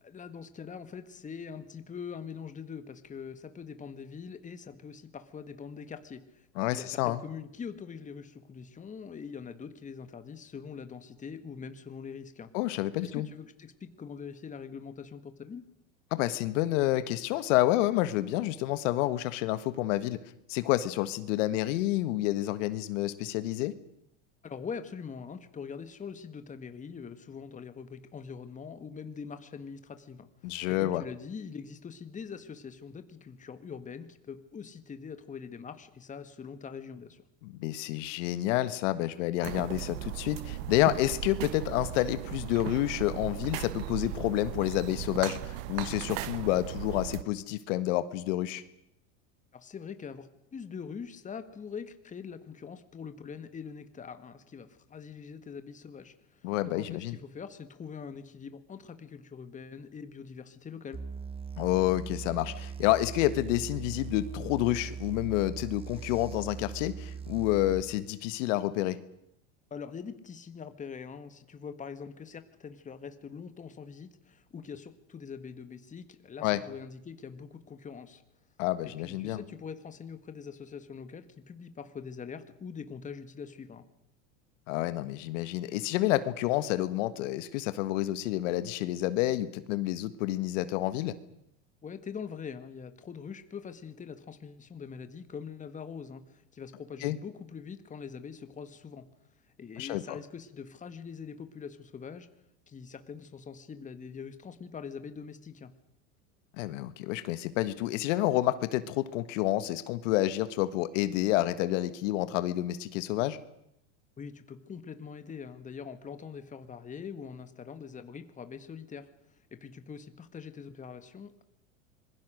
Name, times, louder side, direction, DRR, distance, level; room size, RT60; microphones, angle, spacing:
voice 1, 0.0-6.5 6.7-12.5 13.0-15.7 24.4-37.2 49.5-61.0 69.7-78.2 78.8-83.9 91.8-99.1 99.6-102.3 102.7-105.8 114.2-119.1 119.5-121.4, left 6 dB, 20° left, 10 dB, 1.8 m, -43 dB
voice 2, 6.6-7.2 12.5-13.3 16.1-20.2 20.5-23.7 30.4-31.0 37.6-48.6 56.4-57.2 61.6-69.0 76.4-76.6 78.6-79.4 84.7-91.1 97.0-97.2 99.8-100.2 106.6-113.4, left 15 dB, 70° left, 13 dB, 1.6 m, -29 dB
sound 1, 39.4-47.2, right 15 dB, 75° right, 1.3 m, -37 dB
sound 2, 60.9-67.8, right 6 dB, 15° right, 0.8 m, -40 dB
26.0 x 21.5 x 6.5 m, 0.79 s
supercardioid pair, 125°, 39 cm